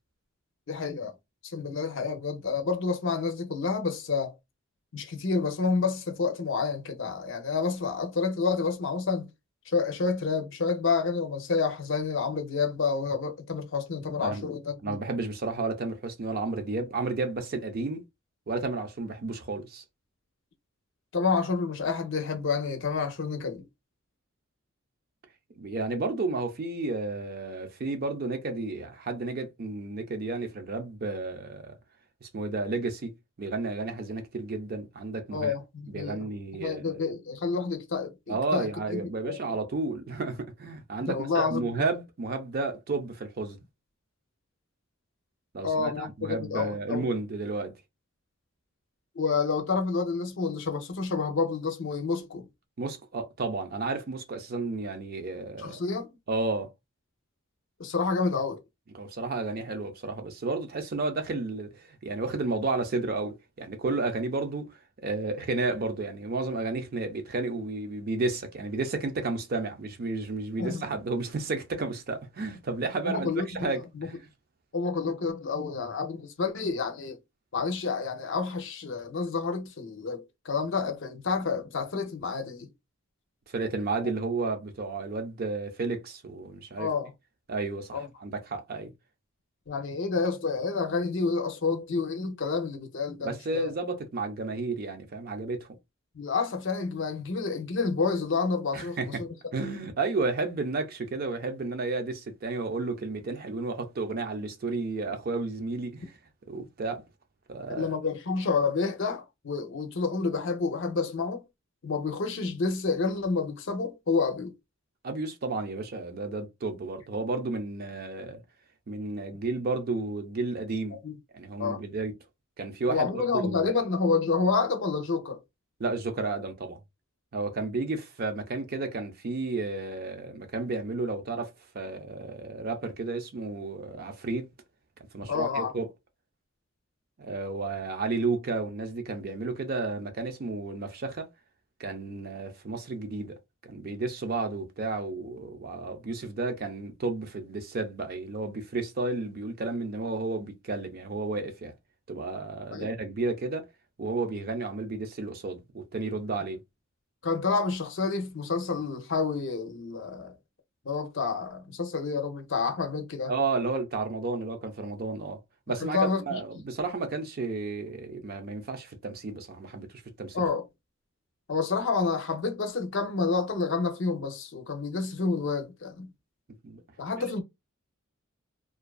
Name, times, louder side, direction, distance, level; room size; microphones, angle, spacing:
voice 1, 0.7-1.1 1.4-4.3 4.9-9.3 9.7-15.0 21.1-23.7 35.3-36.3 36.6-39.4 41.0-41.8 45.6-47.1 49.2-52.5 55.6-56.1 57.8-58.6 70.6-70.8 73.0-74.1 74.7-77.2 77.5-82.7 86.8-87.1 87.9-88.1 89.7-93.7 96.1-99.3 107.7-111.4 111.8-114.5 120.9-121.2 121.6-121.8 122.9-125.4 135.3-135.7 152.7-152.9 157.2-160.3 160.8-163.3 165.8-166.4 170.3-170.6 171.5-176.1 177.0-177.4, left 4 dB, 60° left, 0.6 m, -29 dB
voice 2, 14.8-18.0 18.5-19.8 25.6-31.8 32.2-35.5 35.9-37.0 38.3-43.6 45.5-47.7 52.8-55.8 56.3-56.7 58.9-64.7 65.0-74.2 83.5-86.9 87.5-88.9 93.2-95.7 98.7-99.3 99.5-106.2 106.5-107.0 107.5-107.9 115.0-118.4 118.9-121.0 121.3-122.1 122.6-123.7 125.8-126.8 127.3-134.5 135.1-135.9 137.2-141.3 141.8-143.4 143.6-151.7 152.1-153.6 154.0-156.6 163.3-165.4 165.7-169.9 170.2-170.4 176.6-176.8 177.1-177.4, right 3 dB, 45° right, 0.5 m, -32 dB
2.5 x 2.3 x 2.3 m
head